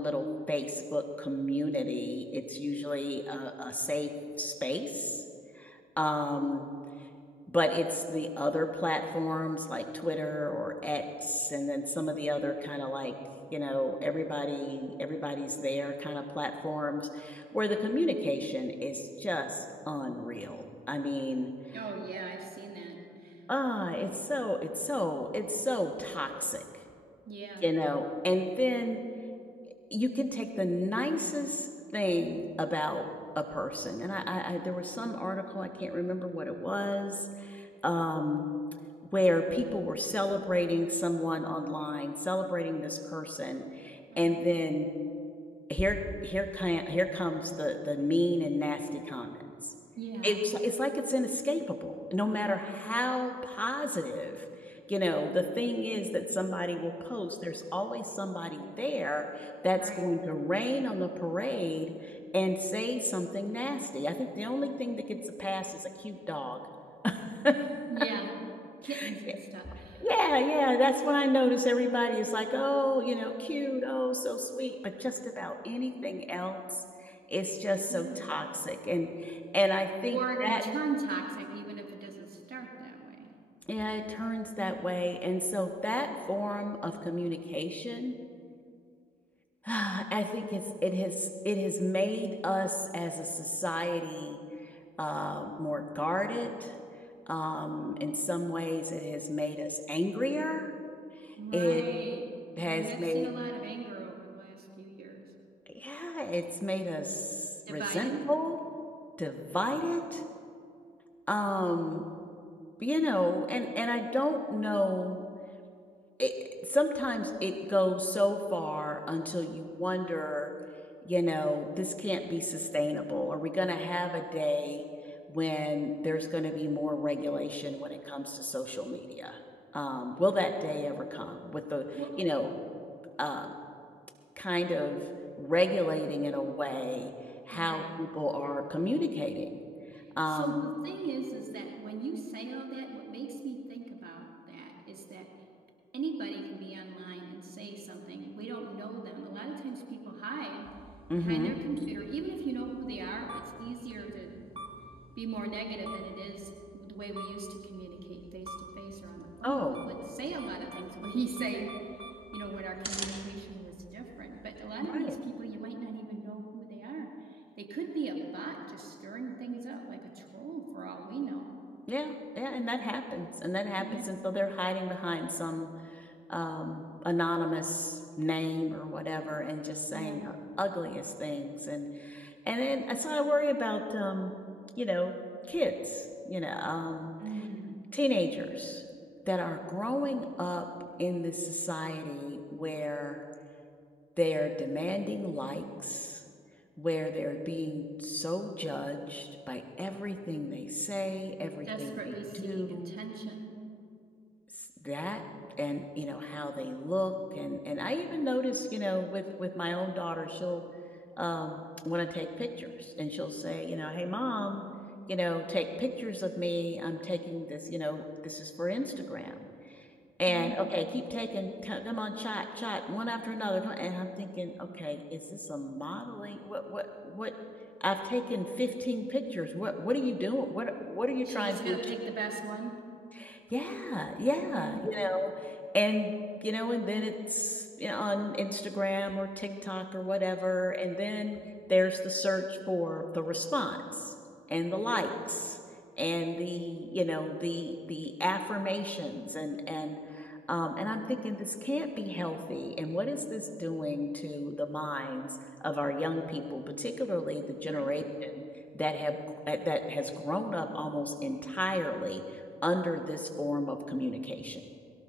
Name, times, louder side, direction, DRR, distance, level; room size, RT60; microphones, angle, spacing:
voice 1, 0.0-4.1 4.4-5.2 5.5-6.7 7.5-13.1 13.5-21.8 23.5-26.8 27.6-29.0 29.9-33.1 33.4-38.5 39.1-44.9 45.7-46.0 46.2-49.7 50.2-66.6 67.0-67.6 68.8-69.1 70.0-80.6 83.7-88.1 89.6-96.8 97.3-100.7 101.2-101.8 102.6-103.3 105.7-108.6 109.2-110.2 111.3-112.0 112.8-115.2 116.2-116.3 116.6-120.5 121.0-129.4 129.7-132.5 133.2-133.5 134.4-135.0 135.4-137.1 137.5-139.6 139.9-140.6 151.1-151.5 159.4-159.8 164.9-165.2 171.9-184.3 184.8-185.1 185.5-187.1 187.9-188.8 189.3-190.7 191.0-193.2 194.2-196.2 196.8-202.9 204.8-205.2 205.6-210.6 211.2-211.6 211.9-214.6 215.1-219.3 219.7-219.8 220.2-227.3 227.8-231.8 233.2-236.1 236.4-241.4 241.7-244.1 244.5-245.6 246.0-255.3 255.6-258.4 258.7-259.2 259.5-264.6, left 1 dB, 10° left, 3 dB, 1.7 m, -32 dB
voice 2, 21.7-23.4 27.3-27.6 44.1-44.4 50.0-50.4 59.7-60.1 67.9-68.3 68.8-70.1 77.9-78.3 80.1-83.3 90.8-90.9 101.3-102.2 102.5-105.3 107.7-108.2 132.0-132.1 137.5-137.9 139.9-145.2 145.9-150.7 151.1-154.4 155.2-161.7 162.3-171.5 173.8-174.0 179.9-180.3 187.2-187.8 201.6-203.6 220.3-220.7 231.3-232.7 234.5-234.9 257.7-257.9, right 4 dB, 50° right, 0 dB, 2.6 m, -39 dB
sound 1, 150.6-164.6, right 2 dB, 30° right, 2.9 m, -47 dB
22.5 x 17.5 x 2.7 m, 2.4 s
hypercardioid pair, 40°, 19 cm